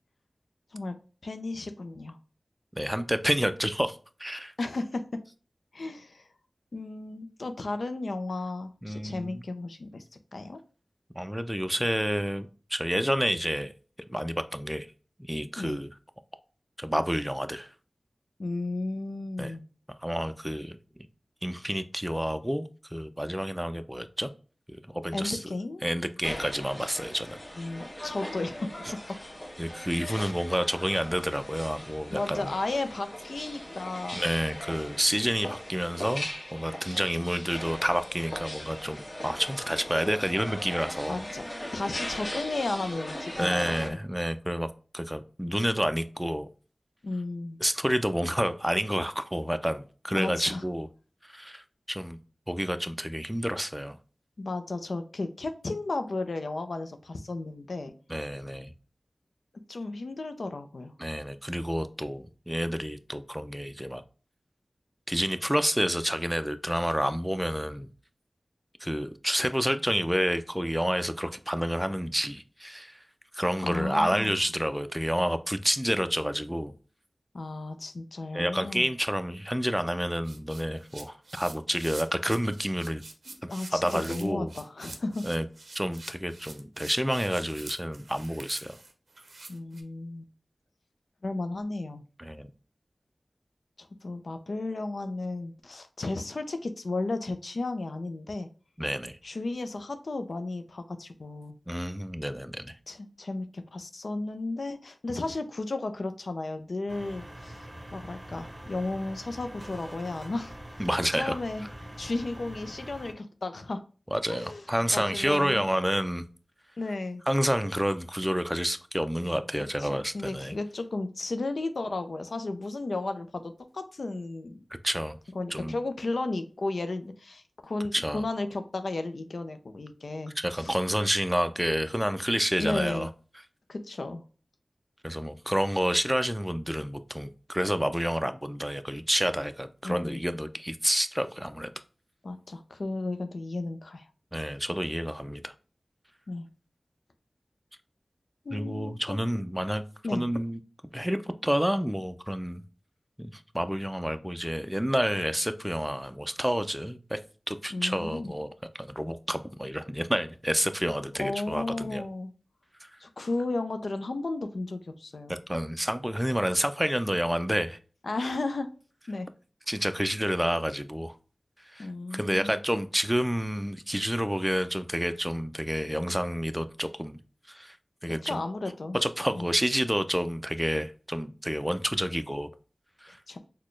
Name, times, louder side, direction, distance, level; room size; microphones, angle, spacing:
voice 1, 1.2-2.2 4.6-5.0 5.7-6.3 6.7-10.1 10.3-10.6 15.6-15.8 18.4-19.7 25.1-25.9 27.6-29.0 30.0-30.3 32.1-34.2 36.9-37.3 41.1-41.4 41.7-44.0 47.0-47.6 50.1-50.6 54.4-57.9 59.7-60.9 73.6-74.4 77.3-78.9 83.3-85.2 89.5-90.3 91.2-92.0 93.8-98.5 99.2-101.6 102.9-107.7 107.9-110.6 111.2-111.6 112.0-113.8 114.3-114.6 114.9-115.6 116.8-117.2 119.8-124.6 125.3-130.8 132.6-133.1 133.7-134.2 139.8-140.3 142.2-144.1 146.3-146.5 148.4-149.2 150.0-150.2 157.7-158.3 161.2-162.3 163.0-165.4 168.0-168.7 169.1-169.3 171.8-172.5 178.2-179.0 179.3-179.5 183.3-183.4, left 2 dB, 85° left, 0.4 m, -34 dB
voice 2, 2.8-4.5 8.8-9.4 11.2-13.7 14.1-14.9 15.3-15.9 16.8-17.7 19.4-19.5 20.0-20.8 21.4-22.6 22.9-24.3 24.9-25.4 25.8-27.4 29.6-32.5 34.1-41.7 43.4-44.7 44.9-46.5 47.6-50.9 51.2-52.2 52.5-54.0 58.1-58.7 61.0-64.0 65.1-67.9 68.8-73.0 73.3-76.7 78.3-83.0 83.4-84.5 85.2-85.5 85.7-88.8 92.2-92.5 98.8-99.2 101.7-102.7 110.8-111.4 114.1-116.2 117.3-120.6 124.8-125.2 125.5-125.8 127.9-128.2 130.4-133.1 135.0-141.7 144.3-145.5 148.5-149.8 150.1-150.6 150.9-152.6 153.2-157.2 157.5-158.5 158.8-162.0 162.8-162.9 165.3-167.8 169.7-171.1 171.7-177.2 177.5-177.8 178.0-178.4 178.9-182.5 183.0-183.2, equal, 5° right, 0.4 m, -29 dB
sound 1, 26.2-43.9, left 1 dB, 45° left, 1.2 m, -39 dB
sound 2, 80.2-89.8, right 3 dB, 85° right, 0.5 m, -45 dB
sound 3, 106.9-113.1, right 1 dB, 20° right, 0.8 m, -44 dB
4.0 x 2.2 x 3.1 m
wide cardioid pair, 45°, 0 cm